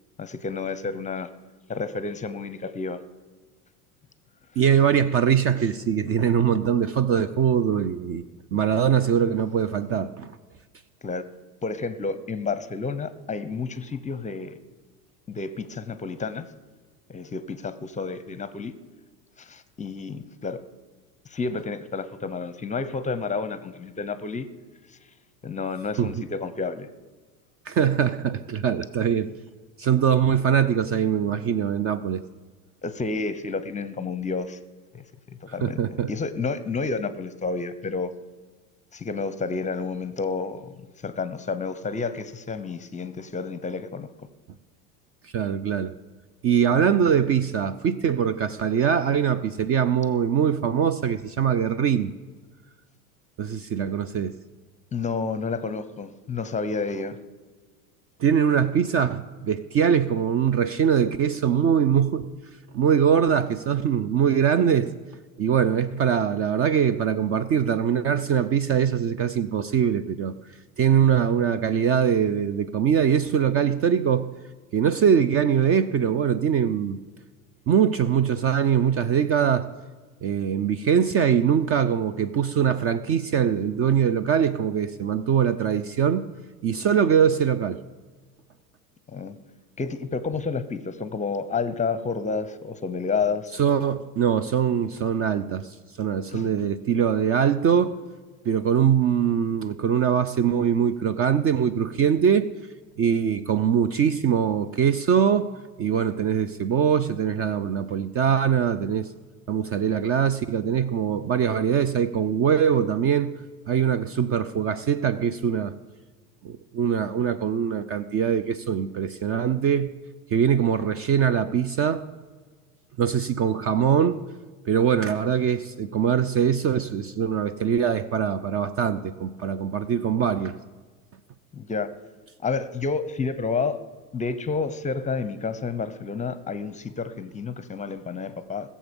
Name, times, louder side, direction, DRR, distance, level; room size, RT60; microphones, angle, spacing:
voice 1, 0.2-1.3 1.7-3.0 11.0-11.2 11.6-14.6 15.3-16.4 17.1-18.7 19.4-20.6 21.3-24.5 25.4-26.9 32.8-34.6 34.9-38.1 38.9-44.1 54.9-57.2 89.1-89.4 89.8-93.5 96.3-96.5 131.5-131.9 132.4-133.8 134.1-138.7, left 4 dB, 15° left, 13 dB, 0.8 m, -30 dB
voice 2, 4.6-8.2 8.5-10.4 26.0-26.1 27.7-29.3 29.8-32.2 35.6-36.1 45.2-45.9 46.4-52.1 53.4-54.4 58.2-62.3 62.7-64.9 65.4-70.4 70.8-74.3 74.7-77.0 77.7-79.7 80.2-86.2 86.6-87.8 93.6-98.0 98.5-102.5 103.0-105.5 105.8-109.1 109.5-113.3 113.7-115.8 116.4-119.9 120.3-122.0 123.0-124.2 124.7-130.5, right 8 dB, 30° right, 14 dB, 0.5 m, -22 dB
20.5 x 7.2 x 5.3 m, 1.4 s
hypercardioid pair, 105°, 45 cm